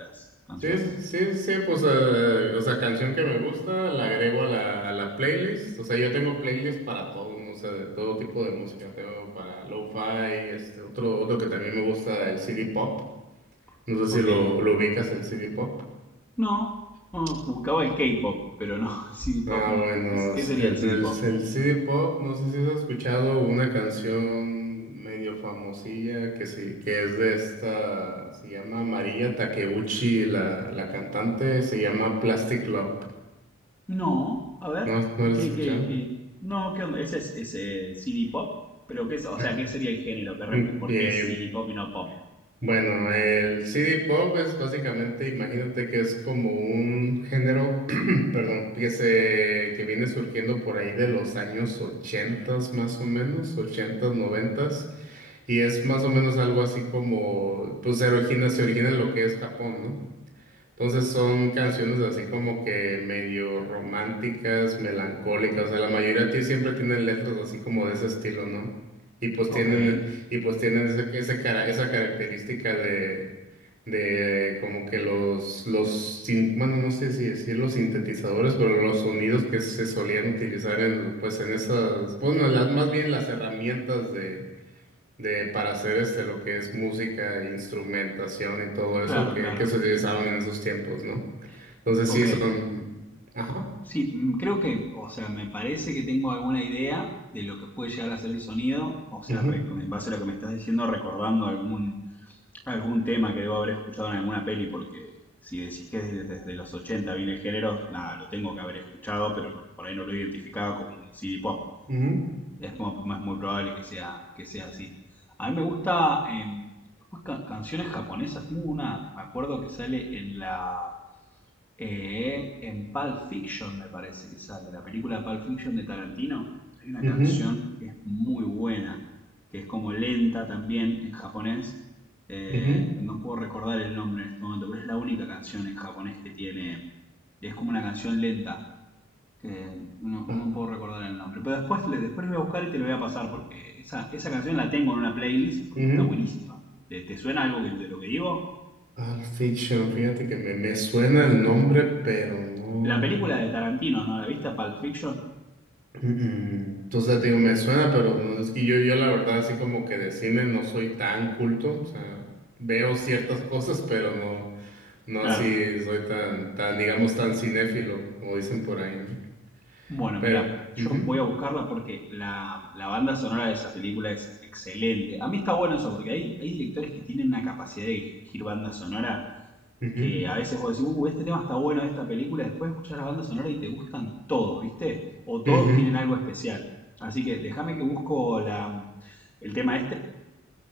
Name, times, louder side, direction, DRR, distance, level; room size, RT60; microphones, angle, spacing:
voice 1, 0.0-0.8 14.1-14.5 16.4-16.7 17.1-19.9 20.1-21.2 33.9-34.9 35.2-36.1 36.4-38.5 38.9-42.1 69.5-70.0 89.1-89.6 92.1-92.4 93.9-101.9 102.2-102.4 102.7-105.1 105.4-111.6 112.6-114.9 115.4-116.6 117.2-120.9 121.8-126.5 126.8-129.0 129.5-131.7 132.3-136.8 137.4-138.6 139.4-145.6 146.0-146.6 146.9-148.4 152.8-155.2 165.2-165.5 169.9-170.4 170.8-174.3 174.5-178.1 178.3-179.2 180.0-185.0 185.3-186.6 187.0-189.9, equal, 10° left, 0 dB, 2.6 m, -30 dB
voice 2, 0.6-12.9 13.9-15.7 19.5-32.9 34.9-35.9 39.4-39.5 40.5-41.3 42.6-60.0 60.8-68.7 69.2-73.2 73.9-84.4 85.2-91.2 91.5-92.8 93.3-93.6 99.3-99.6 111.9-112.2 127.0-127.4 132.5-132.8 140.3-140.4 145.8-146.1 149.0-153.1 155.9-162.3 162.6-169.2 169.8-169.9 170.2-170.4 170.8-171.0 179.8-180.2 185.5-185.8, right 1 dB, 45° right, 3 dB, 6.0 m, -26 dB
23.5 x 21.5 x 6.4 m, 1.0 s
head